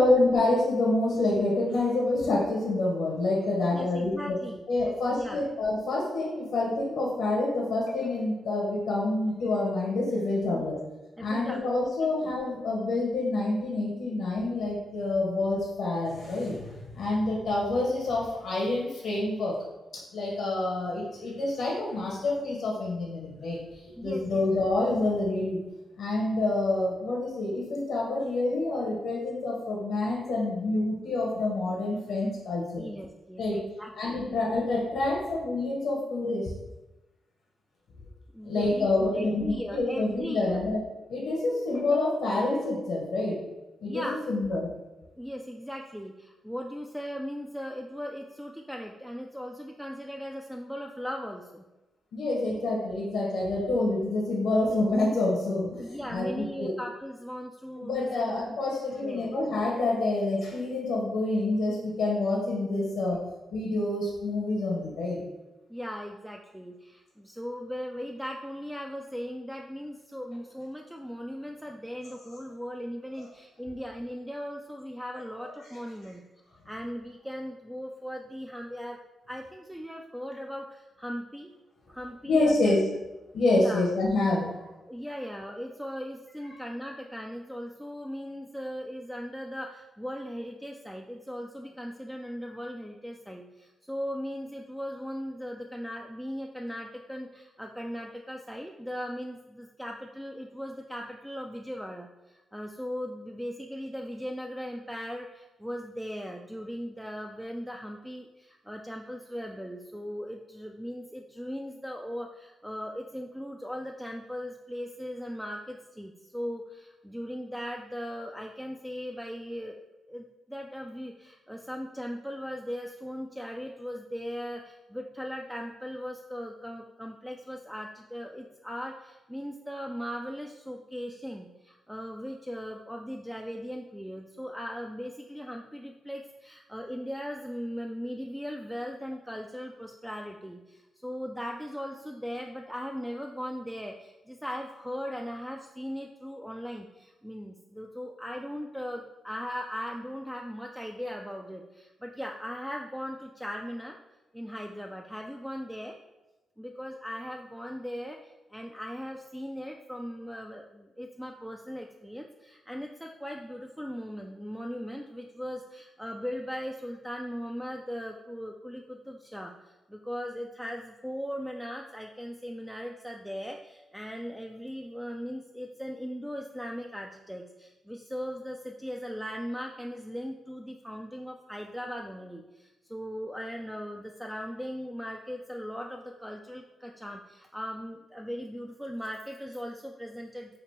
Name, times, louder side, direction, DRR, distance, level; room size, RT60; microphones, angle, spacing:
voice 1, 0.0-4.3 4.7-10.8 11.2-19.6 20.1-25.6 26.0-32.8 33.4-33.6 34.0-36.5 38.4-40.8 41.1-43.4 43.8-44.7 52.1-56.7 57.8-63.2 63.5-65.2 82.2-82.8 83.3-84.5, left 2 dB, 80° left, -3 dB, 0.8 m, -27 dB
voice 2, 3.7-4.6 5.1-5.4 10.5-10.8 11.2-11.9 12.2-12.3 24.0-24.4 32.7-34.3 38.3-40.6 43.9-44.3 45.2-51.7 52.6-52.7 55.8-58.6 59.0-59.3 65.7-76.2 76.5-79.0 79.3-81.5 81.9-82.7 83.5-83.8 84.4-84.5 84.9-119.8 120.1-154.0 154.3-156.0 156.6-190.6, equal, 5° right, 1 dB, 0.3 m, -38 dB
3.4 x 2.4 x 4.1 m, 1.0 s
cardioid pair, 60°, 0 cm